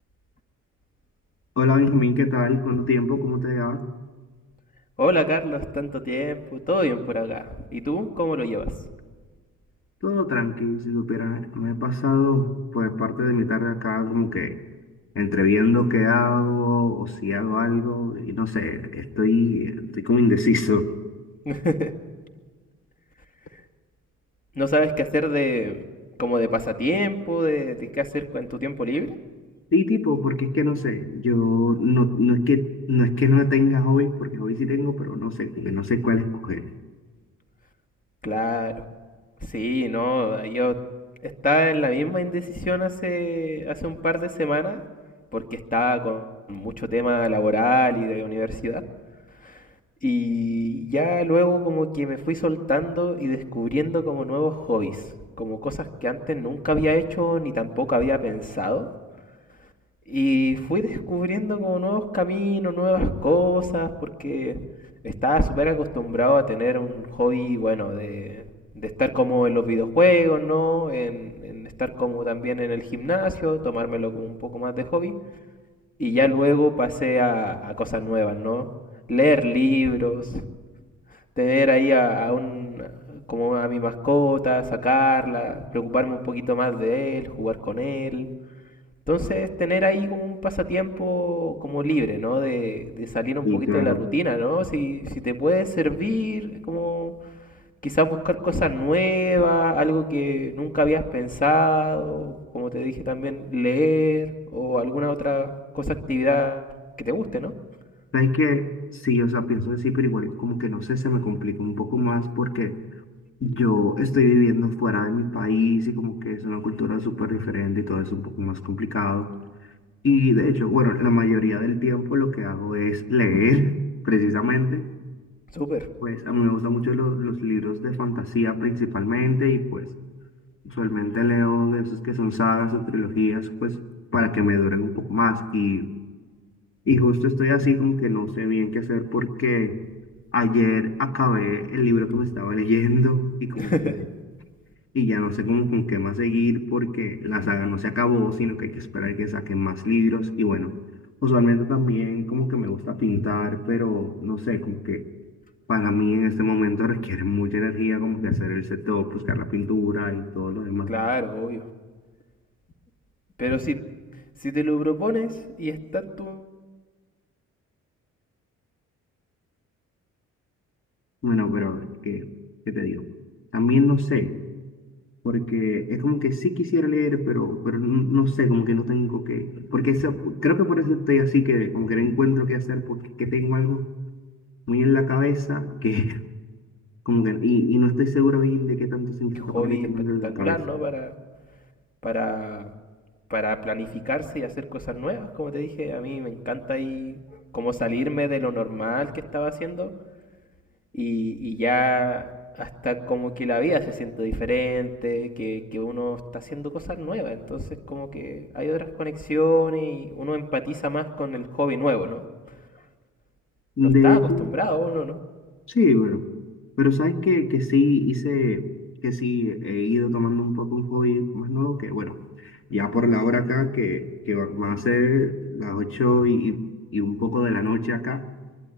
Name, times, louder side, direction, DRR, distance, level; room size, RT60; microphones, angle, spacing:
voice 1, 1.6-3.9 10.0-14.6 15.2-20.9 29.7-36.6 93.4-94.0 108.1-108.7 108.9-112.8 113.4-119.3 120.0-123.8 124.0-124.8 126.0-129.9 130.6-133.8 134.1-135.9 136.9-139.8 140.3-143.9 144.9-150.7 151.2-155.0 155.7-160.9 163.5-163.6 171.2-172.2 172.7-173.0 173.5-174.3 175.2-183.9 184.7-186.2 187.1-190.6 213.8-214.5 215.7-216.2 216.8-218.6 219.0-222.2 222.7-226.6 226.9-228.3, left 3 dB, 45° left, 8 dB, 1.7 m, -22 dB
voice 2, 5.0-8.7 21.5-21.9 24.6-25.8 26.2-29.2 38.2-38.7 39.4-40.8 41.2-44.8 45.3-48.8 49.4-49.6 50.0-55.0 55.4-58.9 60.1-64.6 65.0-68.4 68.7-75.1 76.0-78.7 79.1-80.4 81.1-88.3 89.1-97.1 97.8-106.7 107.0-107.5 125.5-125.9 143.5-144.0 160.9-161.6 163.4-163.8 164.4-166.4 189.3-189.9 190.2-191.2 192.0-192.7 193.3-199.9 200.9-202.3 202.5-212.2 214.0-215.2, left 1 dB, 30° left, 7 dB, 2.1 m, -24 dB
23.5 x 12.0 x 9.9 m, 1.4 s
cardioid pair, 90°, 30 cm